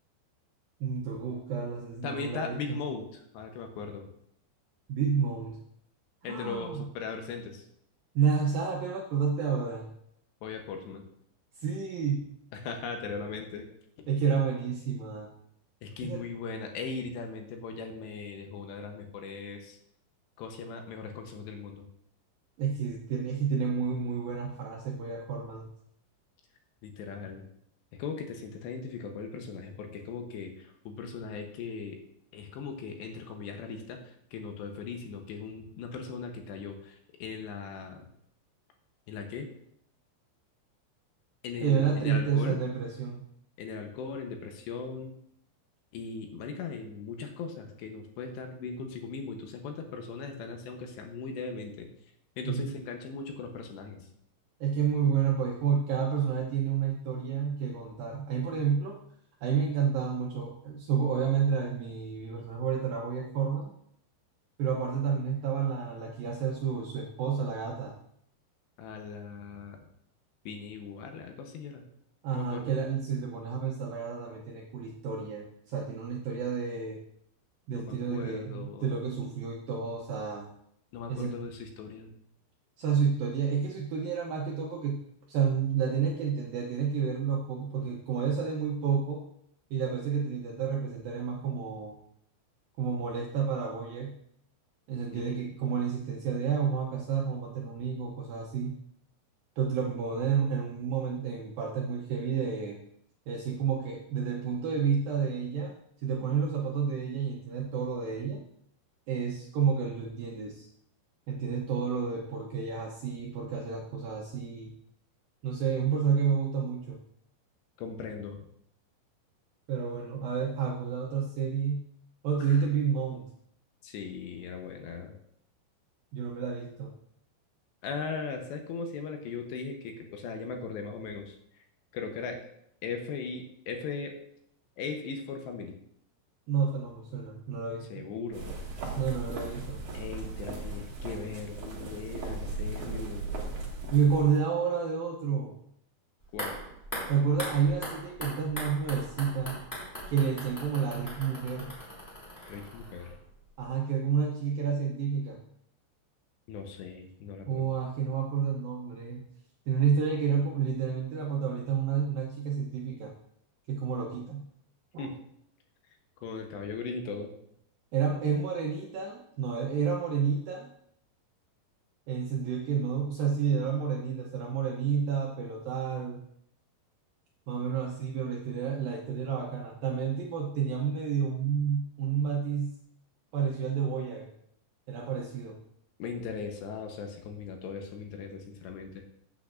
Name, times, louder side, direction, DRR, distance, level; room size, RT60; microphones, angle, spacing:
voice 1, 0.8-2.8 4.9-5.6 6.2-6.9 8.2-9.9 11.6-12.3 14.1-15.3 16.0-16.2 22.6-25.7 41.6-43.2 52.4-52.7 54.6-59.0 59.4-63.7 64.6-67.9 72.2-77.0 77.7-80.5 81.1-81.4 82.8-85.0 85.3-89.2 89.7-92.0 92.8-94.2 94.9-98.8 99.6-102.8 103.3-105.7 106.0-108.4 109.1-110.7 111.3-114.7 115.4-117.0 119.7-121.8 122.2-123.3 126.1-126.9 136.5-138.0 139.0-139.8 143.9-145.6 147.1-149.6 150.1-151.7 153.6-155.4 157.5-159.2 159.7-163.1 163.7-164.4 164.9-165.1 167.9-170.7 172.1-176.2 177.5-182.7 183.3-184.3 184.9-185.6, right 6 dB, 75° right, -1 dB, 2.1 m, -30 dB
voice 2, 2.0-4.1 6.2-7.6 10.4-11.1 12.5-13.7 14.0-14.1 15.8-19.8 20.4-21.9 26.8-27.5 28.0-32.0 32.3-38.0 39.1-39.5 41.4-42.6 43.6-45.2 45.9-51.9 52.4-54.0 68.8-69.8 70.5-71.8 72.3-72.7 77.7-78.9 79.2-79.3 80.9-82.1 95.1-95.5 117.8-118.4 122.5-122.6 123.8-125.2 127.8-131.3 131.9-132.4 132.8-134.2 134.8-135.7 137.9-138.5 139.9-143.2 146.3-146.5 152.5-153.1 156.5-157.7 165.0-165.2 166.2-167.3 186.0-189.0, left 5 dB, 75° left, 4 dB, 3.1 m, -38 dB
sound 1, 138.3-144.4, right 3 dB, 45° right, 2.3 m, -37 dB
sound 2, 146.2-153.4 153.6-153.7, equal, 15° left, 2.9 m, -40 dB
14.5 x 8.4 x 2.6 m, 0.71 s
omnidirectional pair, 5.3 m